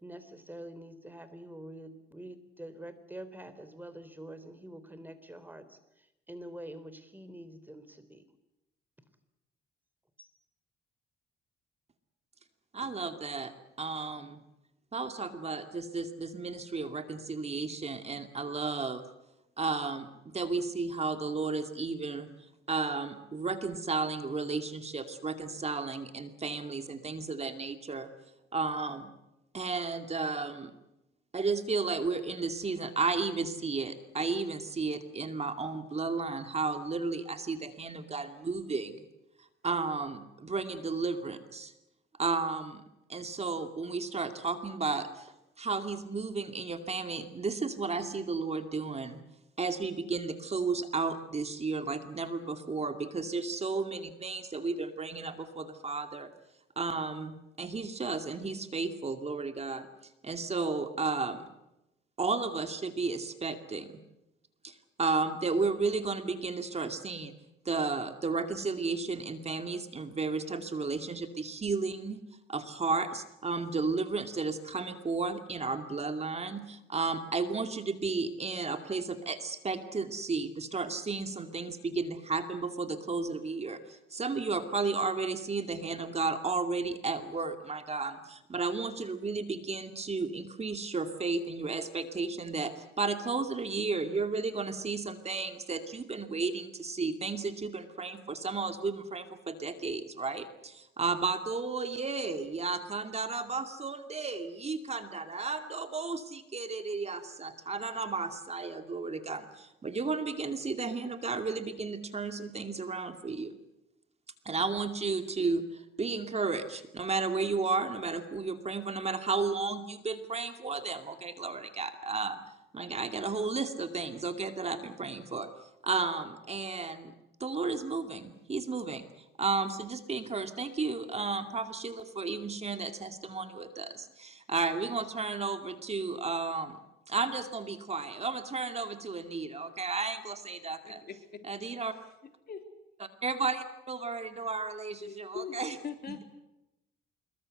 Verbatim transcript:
necessarily needs to happen. He will re- redirect their path as well as yours, and he will connect your hearts in the way in which he needs them to be. I love that. Um, I was talking about just this this ministry of reconciliation, and I love um, that we see how the Lord is even um, reconciling relationships, reconciling in families and things of that nature. Um, and um, I just feel like we're in this season. I even see it. I even see it in my own bloodline, how literally I see the hand of God moving, um, bringing deliverance. Um, and so when we start talking about how he's moving in your family, this is what I see the Lord doing as we begin to close out this year like never before, because there's so many things that we've been bringing up before the Father. Um, and he's just, and he's faithful, glory to God. And so, um, all of us should be expecting, um, that we're really going to begin to start seeing the the reconciliation in families, in various types of relationship, the healing of hearts, um, deliverance that is coming forth in our bloodline. Um, I want you to be in a place of expectancy to start seeing some things begin to happen before the close of the year. Some of you are probably already seeing the hand of God already at work, my God. But I want you to really begin to increase your faith and your expectation that by the close of the year, you're really going to see some things that you've been waiting to see, things that you've been praying for. Some of us, we've been praying for for decades, right? Abato ye yakandara basonde yikandara dobo sikerere yasatarana masaya, glory to God. But you're going to begin to see the hand of God really begin to turn some things around for you. And I want you to be encouraged, no matter where you are, no matter who you're praying for, no matter how long you've been praying for them. Okay, glory to God. Uh, my God, I got a whole list of things, okay, that I've been praying for. Um, and the Lord is moving. He's moving. Um, so just be encouraged. Thank you, um, Prophet Sheila, for even sharing that testimony with us. All right, we're going to turn it over to... Um, I'm just going to be quiet. I'm going to turn it over to Anita, okay? I ain't going to say nothing. Anita... Everybody in the room already know our relationship, okay?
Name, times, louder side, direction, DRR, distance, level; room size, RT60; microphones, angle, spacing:
voice 1, 0.0-8.2 10.2-10.3, right 1 dB, 10° right, 12 dB, 3.5 m, -46 dB
voice 2, 12.7-13.5 13.8-14.4 14.9-19.0 19.6-22.3 22.7-28.1 28.5-29.1 29.5-30.7 31.3-39.0 39.4-41.7 42.2-42.8 43.1-49.2 49.6-56.3 56.8-59.9 60.2-61.4 62.2-64.0 64.6-67.3 67.6-72.2 72.5-113.5 114.4-122.4 122.7-125.5 125.8-127.1 127.4-129.1 129.4-136.8 137.1-141.0 141.5-141.9 143.2-145.8, right 4 dB, 30° right, 8 dB, 2.5 m, -33 dB
voice 3, 140.9-141.4 142.5-142.6 145.0-146.3, left 6 dB, 50° left, 6 dB, 3.6 m, -42 dB
25.5 x 22.0 x 8.0 m, 0.90 s
cardioid pair, 90°, 20 cm